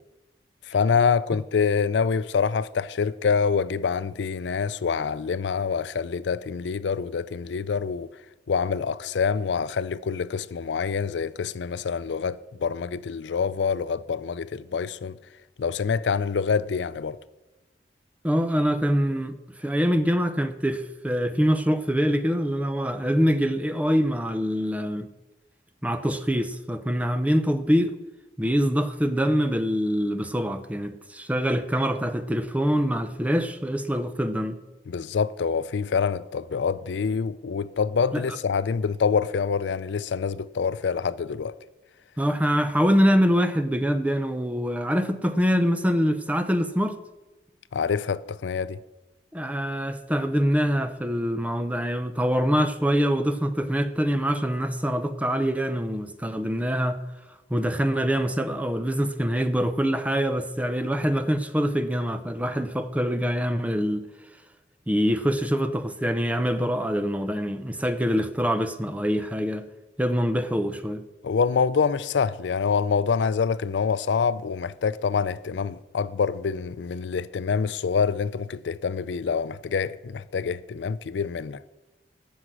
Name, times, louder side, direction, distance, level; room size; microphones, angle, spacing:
voice 1, 0.7-8.1 8.5-15.2 15.6-17.2 34.9-41.5 47.7-48.8 71.2-81.6, left 5 dB, 85° left, 0.4 m, -26 dB
voice 2, 18.2-25.1 25.8-28.0 28.4-34.6 38.1-38.2 42.2-47.0 49.3-57.0 57.5-64.1 64.9-69.7 70.0-71.0, equal, 10° right, 0.6 m, -24 dB
16.0 x 6.2 x 6.1 m
head